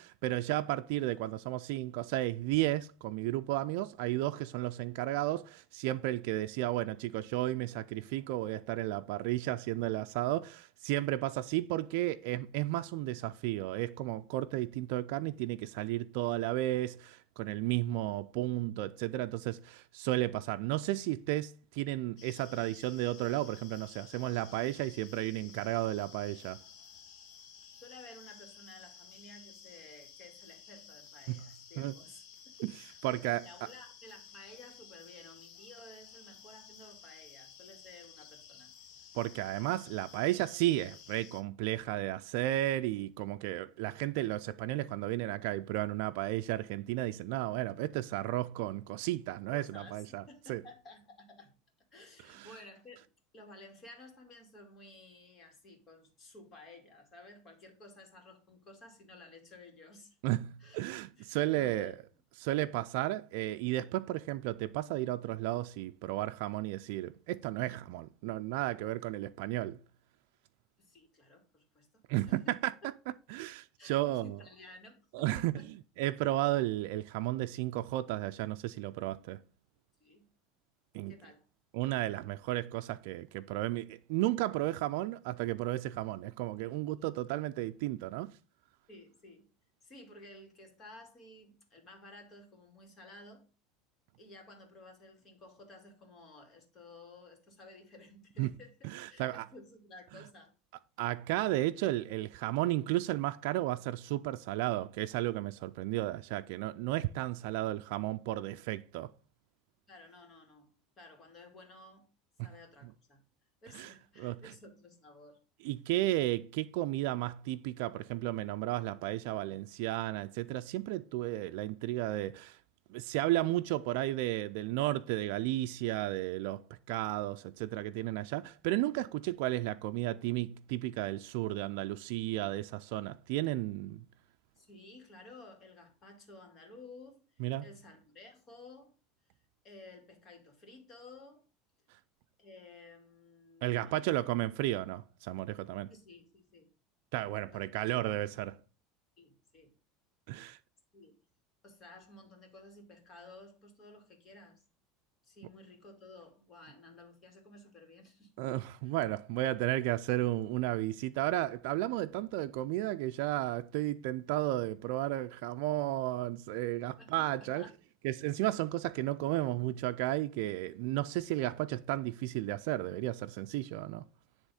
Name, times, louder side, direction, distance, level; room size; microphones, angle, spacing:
voice 1, 0.0-26.6 31.3-31.5 31.8-32.0 32.6-33.4 39.1-50.2 50.5-50.6 52.3-52.5 60.2-61.9 62.4-69.8 72.1-72.7 73.3-74.4 75.1-75.6 76.0-79.4 80.9-81.1 81.7-88.3 98.4-98.5 98.8-99.5 101.0-109.1 112.4-112.5 113.7-113.9 114.2-114.4 115.6-122.6 122.9-126.6 126.9-134.0 137.4-137.7 143.6-145.9 147.1-148.6 150.3-150.6 158.4-167.6 168.0-174.0, right 16 dB, 70° right, 0.4 m, -33 dB
sound 1, 22.2-41.4, left 7 dB, 55° left, 1.2 m, -54 dB
voice 2, 27.8-32.3 32.8-38.7 49.5-51.5 51.9-53.1 53.3-60.2 60.6-60.8 61.1-61.9 70.8-72.5 73.8-75.7 80.0-80.3 81.0-81.5 87.0-87.1 88.9-89.5 89.8-93.5 94.2-100.5 109.9-110.7 111.0-112.1 112.4-113.2 113.6-115.4 134.6-138.9 139.6-141.4 142.4-144.1 145.9-146.7 147.4-148.1 149.2-149.7 150.4-150.5 150.9-151.1 151.6-154.6 155.2-158.3 167.0-167.7, left 2 dB, 30° left, 2.5 m, -54 dB
9.8 x 3.5 x 4.9 m
supercardioid pair, 145°, 0 cm